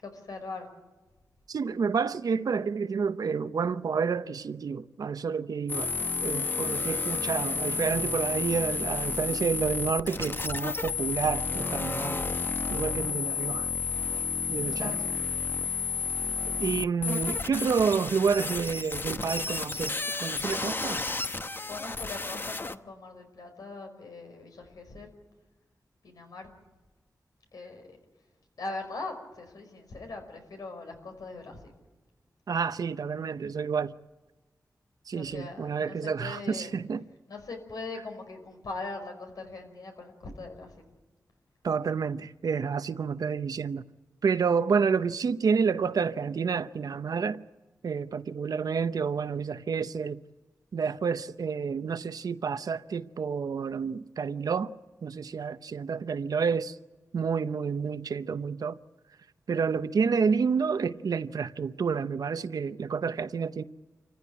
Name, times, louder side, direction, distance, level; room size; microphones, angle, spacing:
voice 1, 0.0-0.7 14.8-15.1 21.6-25.1 26.0-26.5 27.5-28.0 28.6-31.7 35.1-36.7 37.3-40.8, left 3 dB, 90° left, 5.4 m, -41 dB
voice 2, 1.5-5.9 6.2-12.2 12.7-13.7 14.5-15.0 16.6-21.0 32.5-33.9 35.1-37.1 41.6-43.8 44.2-47.4 47.8-50.2 50.7-54.7 55.0-56.8 57.1-58.8 59.5-63.6, right 5 dB, 80° right, 0.8 m, -29 dB
sound 1, 5.7-22.7, left 4 dB, 35° left, 1.0 m, -31 dB
27.5 x 15.0 x 9.6 m
wide cardioid pair, 80°, 6 cm